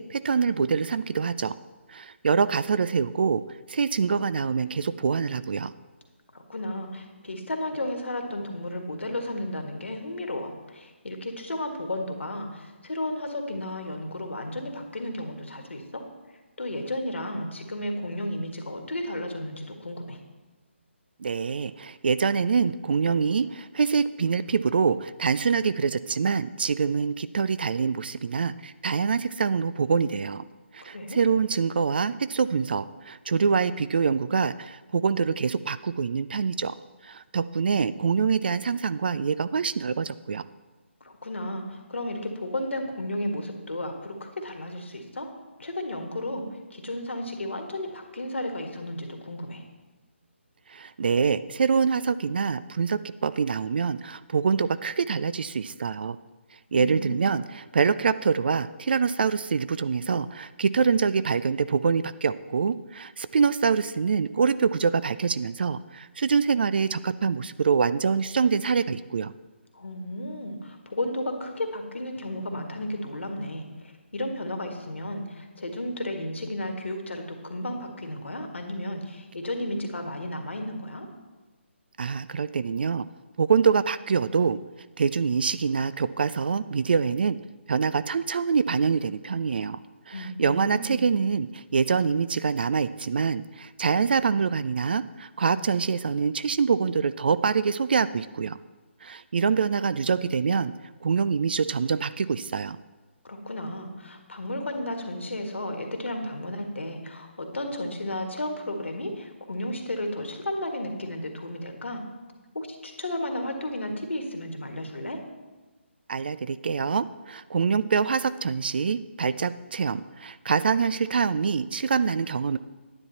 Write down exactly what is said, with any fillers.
패턴을 모델로 삼기도 하죠. 여러 가설을 세우고 새 증거가 나오면 계속 보완을 하고요. 그렇구나. 비슷한 환경에 살았던 동물을 모델로 삼는다는 게 흥미로워. 이렇게 추정한 복원도가 새로운 화석이나 연구로 완전히 바뀌는 경우도 자주 있어? 또 예전이랑 지금의 공룡 이미지가 어떻게 달라졌는지도 궁금해. 네, 예전에는 공룡이 회색 비늘 피부로 단순하게 그려졌지만 지금은 깃털이 달린 모습이나 다양한 색상으로 복원이 돼요. 그래? 새로운 증거와 색소 분석, 조류와의 비교 연구가 복원도를 계속 바꾸고 있는 편이죠. 덕분에 공룡에 대한 상상과 이해가 훨씬 넓어졌고요. 그렇구나. 그럼 이렇게 복원된 공룡의 모습도 앞으로 크게 달라질 수 있어? 최근 연구로 기존 상식이 완전히 바뀐 사례가 있었는지도 궁금해. 네, 새로운 화석이나 분석 기법이 나오면 복원도가 크게 달라질 수 있어요. 예를 들면 벨로키랍토르와 티라노사우루스 일부 종에서 깃털 흔적이 발견돼 복원이 바뀌었고, 스피노사우루스는 꼬리뼈 구조가 밝혀지면서 수중 생활에 적합한 모습으로 완전히 수정된 사례가 있고요. 어, 복원도가 크게 바뀌는 경우가 많다는 게 놀랍네. 이런 변화가 있으면 대중들의 인식이나 교육 자료도 금방 바뀌는 거야? 아니면 예전 이미지가 많이 남아있는 거야? 아, 그럴 때는요. 보건도가 바뀌어도 대중 인식이나 교과서, 미디어에는 변화가 천천히 반영이 되는 편이에요. 영화나 음, 책에는 예전 이미지가 남아있지만 자연사 박물관이나 과학 전시에서는 최신 보건도를 더 빠르게 소개하고 있고요. 이런 변화가 누적이 되면 공용 이미지도 점점 바뀌고 있어요. 그렇구나. 박물관이나 전시에서 애들이랑 방문할 때 어떤 전시나 체험 프로그램이 공룡 시대를 더 실감나게 느끼는 데 도움이 될까? 혹시 추천할 만한 활동이나 팁이 있으면 좀 알려줄래? 알려드릴게요. 공룡뼈 화석 전시, 발자국 체험, 가상현실 타험이 실감나는 경험을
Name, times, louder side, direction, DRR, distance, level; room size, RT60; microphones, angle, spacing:
voice 1, 0.0-1.6 1.9-3.4 3.7-5.7 21.2-30.4 30.7-36.7 37.0-40.4 50.7-56.2 56.7-69.3 82.0-83.0 83.4-84.6 85.0-87.4 87.7-89.8 90.1-98.6 99.0-100.7 101.0-102.8 116.1-122.6, right 5 dB, 50° right, 15 dB, 0.4 m, -25 dB
voice 2, 6.5-16.0 16.6-20.2 30.8-31.2 41.0-45.3 45.6-49.6 56.7-57.3 69.7-81.1 90.1-91.1 103.2-112.0 112.5-115.2, left 1 dB, 70° left, 4 dB, 1.7 m, -33 dB
10.0 x 9.9 x 4.1 m, 1.2 s
figure-of-eight pair, 145°, 7 cm